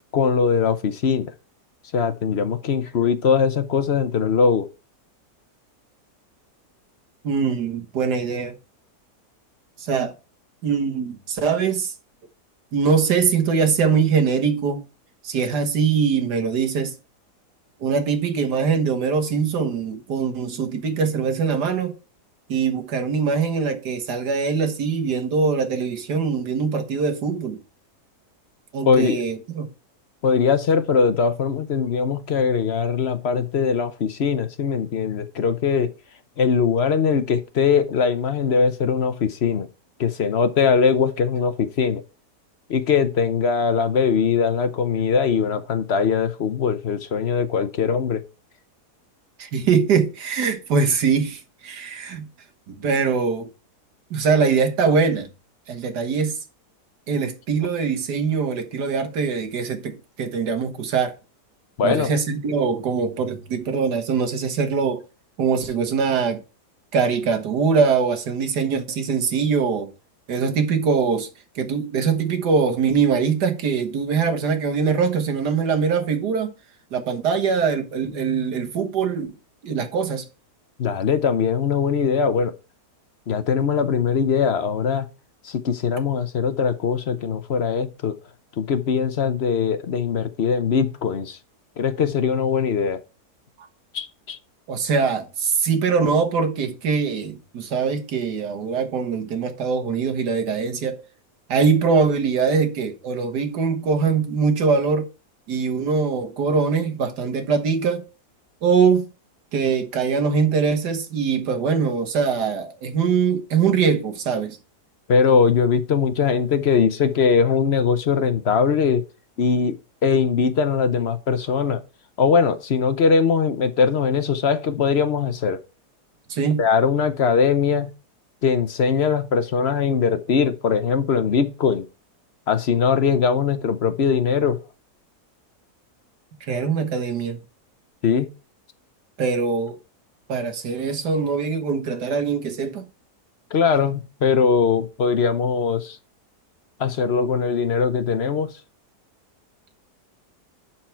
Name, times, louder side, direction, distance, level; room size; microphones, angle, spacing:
voice 1, 0.1-1.3 1.9-4.7 28.9-29.2 30.2-35.9 36.4-39.7 40.0-42.0 42.7-48.2 61.8-62.1 80.8-82.5 83.3-85.1 85.4-88.2 88.6-91.4 91.8-93.0 93.9-94.4 115.1-119.0 119.4-121.8 122.2-125.6 126.6-127.9 128.4-131.9 132.5-134.6 138.0-138.3 143.5-146.0 146.8-148.5, left 6 dB, 50° left, 0.8 m, -21 dB
voice 2, 7.2-8.6 9.8-10.1 10.6-11.9 12.7-14.8 15.2-17.0 17.8-22.0 22.5-27.6 28.7-29.7 49.4-52.3 52.7-53.5 54.1-55.3 55.7-56.4 57.1-61.2 61.8-65.0 65.4-66.4 66.9-69.9 70.3-71.3 71.6-76.5 76.9-79.4 79.6-80.3 94.7-101.0 101.5-105.1 105.5-108.1 108.6-109.1 109.5-114.6 126.3-126.6 136.4-137.4 139.2-139.8 140.3-142.9, right 5 dB, 80° right, 1.8 m, -22 dB
11.5 x 4.7 x 4.5 m
omnidirectional pair, 1.8 m